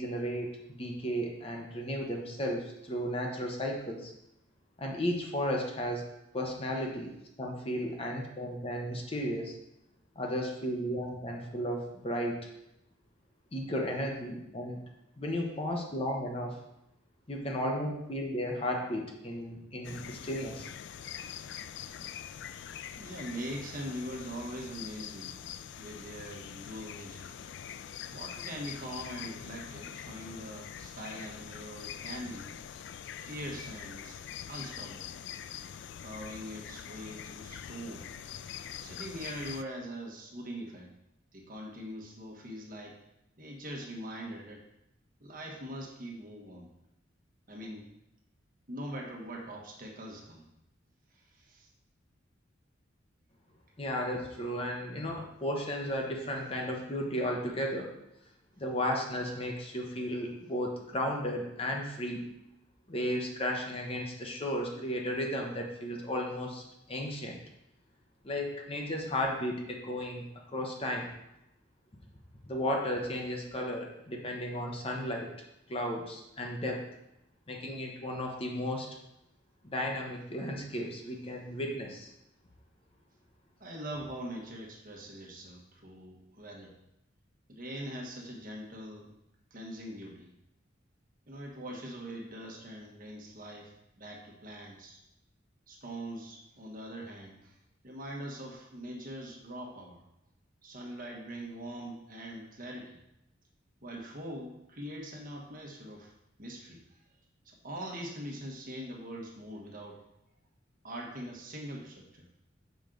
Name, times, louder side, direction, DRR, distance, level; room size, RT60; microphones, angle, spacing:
voice 1, 0.0-4.1 4.8-6.0 6.3-7.1 7.4-9.6 10.2-12.5 13.5-14.8 15.2-16.6 17.3-20.7 53.8-57.9 58.6-62.2 62.9-67.4 68.2-71.1 72.4-75.3 75.7-76.8 77.5-78.9 79.6-82.1, equal, 30° left, 1 dB, 0.9 m, -34 dB
sound 1, 19.8-39.6, left 9 dB, 65° left, 0.3 m, -44 dB
voice 2, 23.0-25.4 25.8-27.3 28.1-32.5 33.2-34.2 34.5-35.2 36.0-38.1 38.8-40.9 41.3-43.0 43.4-44.7 45.2-46.7 47.5-47.9 48.7-50.5 51.1-51.7 83.6-86.7 87.5-89.1 89.5-90.3 91.3-95.0 95.7-97.6 97.8-100.0 100.6-103.0 103.8-106.1 106.4-107.0 107.4-110.0 110.8-112.3, equal, 45° right, -1 dB, 1.3 m, -42 dB
6.2 x 5.2 x 3.8 m, 0.85 s
head